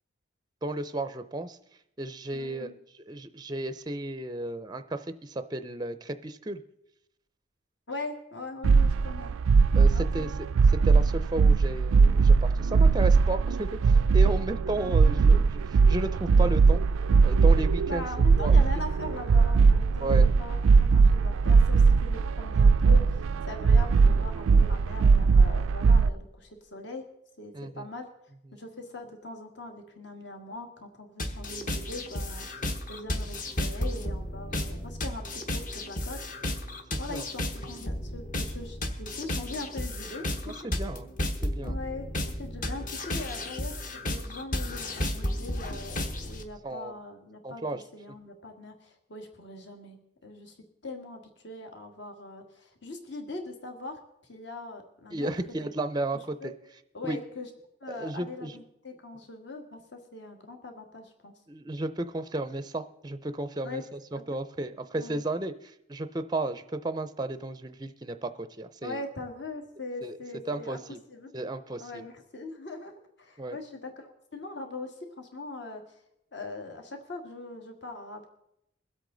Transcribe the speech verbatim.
Dans le soir, je pense. Et J'ai Hmm. j'ai j'ai essayé euh, un café qui s'appelle euh, Crépuscule. Ouais, ouais, ouais, ouais, je connais. Euh, c'était c'est- c'était la seule fois où j'ai j'ai parti. Ça m'intéresse pas. Et en même temps, euh, je, je, je ne trouve pas le temps. Euh, Dans les week-ends, Bah, en c'est même temps, il quoi? n'y a rien à faire là-bas. Donc, Ouais. autant, autant manger là. Et c'est aussi que de promener un peu. C'est agréable de voir un peu la mer, vers, euh, voilà, vers le coucher de soleil. C'est c'est pas Mhm. mal. Mhm. Je fais ça de temps en temps avec une amie à moi. Quand on veut changer d'idée, bah, je viens me récupérer et on va, on va se faire un petit tour sur la côte. Voilà, Ah, histoire de changer, de, de, de- de changer un peu les idées. ah, c'est bien, hein. C'est bien. Ouais, ça fait du bien. Tu sais, euh, d'ailleurs, j'ai besoin de dans une ville euh, où il n'y a Sans, pas, il y a sans pas plage. d'océan, il n'y a pas de mer. Oui, je pourrais jamais. Euh, Je suis tellement habituée à avoir euh, juste l'idée de savoir qu'il y a euh, la Il y a, mer près qu'il y de a de la moi, mer à que je peux, côté. ouais, Oui, que je peux euh, euh, je, aller la je, visiter quand je veux. Bah, ça, c'est un grand avantage, je pense. je peux confirmer ça. Je peux confirmer Ouais, ça, ça surtout fait- après, après ouais. ces années. Je peux pas, je peux pas m'installer dans une ville qui n'est pas côtière. C'est, Ouais, t'as vu, c'est c'est, c'est- c'est c'est impossible. impossible. C'est Ouais, impossible. merci. Ouais. Ouais, je suis d'accord. Sinon, là-bas aussi, franchement, euh, euh, à chaque fois que je, je pars à Rabat,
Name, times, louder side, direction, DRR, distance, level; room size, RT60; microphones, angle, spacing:
voice 1, 0.6-1.6 2.0-2.7 3.1-6.6 9.7-10.3 10.7-16.8 17.2-18.0 18.4-18.5 20.0-20.3 27.5-27.8 34.5-34.8 37.1-37.3 40.6-41.1 41.4-41.8 46.6-47.0 47.4-47.8 55.1-56.5 57.0-57.2 57.9-58.5 61.5-69.0 70.0-70.2 70.5-71.0 71.3-72.0 73.4-73.6, right 2 dB, 20° right, 12 dB, 0.4 m, -33 dB
voice 2, 2.3-2.7 7.9-9.4 9.9-10.3 15.1-15.2 17.9-27.0 27.4-28.1 28.5-41.0 41.6-50.6 50.8-54.0 54.3-55.6 56.4-56.5 56.9-57.5 57.8-61.3 63.6-63.8 64.1-64.2 64.9-65.2 68.8-70.8 71.1-71.3 71.8-76.0 76.3-78.3, left 2 dB, 60° left, 3 dB, 1.8 m, -41 dB
sound 1, 8.6-26.1, right 4 dB, 90° right, 0.3 m, -20 dB
sound 2, 31.2-46.4, left 1 dB, 40° left, 1.0 m, -33 dB
22.0 x 8.1 x 3.9 m, 0.80 s
head